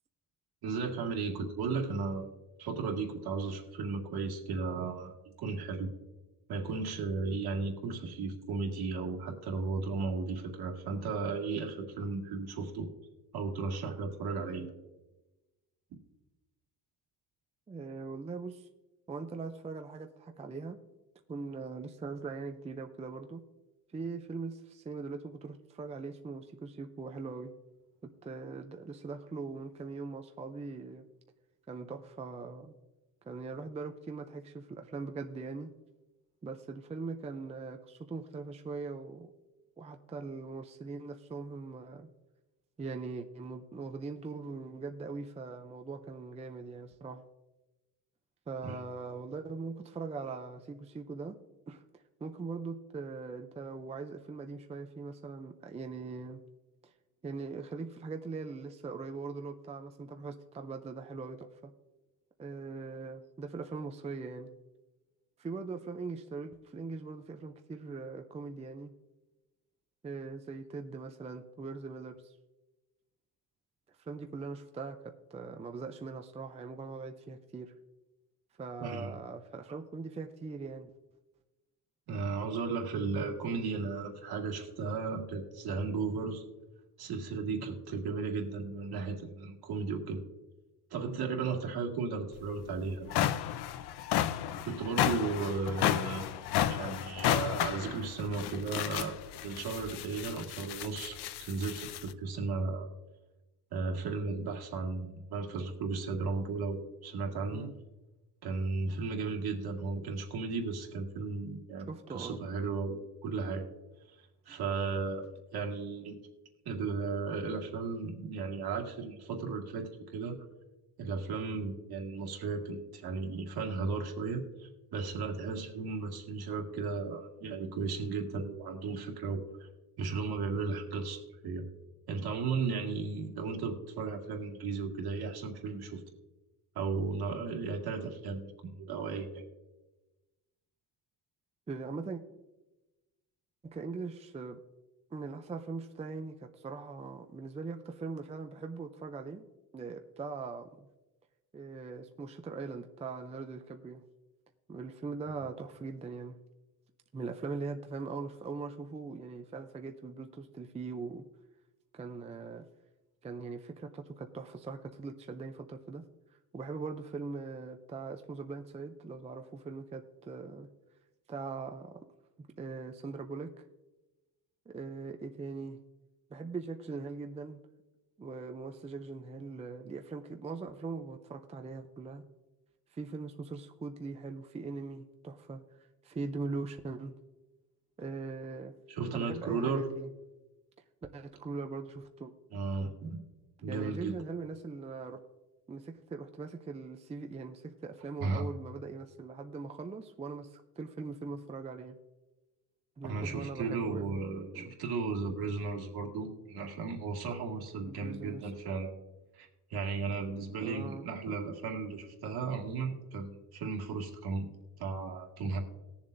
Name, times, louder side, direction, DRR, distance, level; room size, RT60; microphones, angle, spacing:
voice 1, 0.6-5.1 5.4-5.9 6.5-12.9 13.3-14.7 48.6-48.8 78.8-79.1 82.1-86.4 87.0-90.2 90.9-93.1 94.1-94.4 94.6-96.3 96.6-99.2 99.4-102.9 103.7-107.7 108.4-113.0 113.2-113.6 114.5-116.2 116.7-120.3 121.0-129.7 130.0-131.6 132.1-136.0 136.8-139.4 188.9-189.8 192.5-193.2 193.6-194.1 198.2-198.5 203.0-208.9 209.3-214.5 214.8-215.6, right 4 dB, 70° right, 0 dB, 2.1 m, -35 dB
voice 2, 17.7-18.7 19.1-20.8 21.3-23.4 23.9-27.5 28.0-31.1 31.7-32.8 33.2-35.7 36.4-39.3 39.8-42.1 42.8-47.2 48.5-51.4 51.7-56.4 56.8-56.9 57.2-61.7 62.4-64.5 65.4-68.9 70.0-72.3 74.1-77.7 78.6-80.9 107.5-107.8 111.9-112.4 114.5-114.6 141.7-142.2 143.6-144.6 145.1-149.5 149.7-150.9 151.5-154.0 154.7-156.4 157.1-161.2 161.9-162.7 163.2-166.0 166.5-170.7 171.3-172.0 172.6-173.6 174.7-175.8 176.3-177.6 178.2-182.2 182.9-185.6 186.0-187.1 188.0-188.7 189.1-190.1 191.1-192.3 192.8-192.9 193.7-195.2 195.7-202.0 203.0-204.0 204.5-204.7 207.9-208.4 210.6-211.3, right 4 dB, 15° right, 6 dB, 0.5 m, -41 dB
sound 1, 92.4-92.5 92.9-102.1, left 11 dB, 80° left, 0.6 m, -32 dB
20.0 x 7.1 x 2.6 m, 1.1 s
cardioid pair, 150°, 39 cm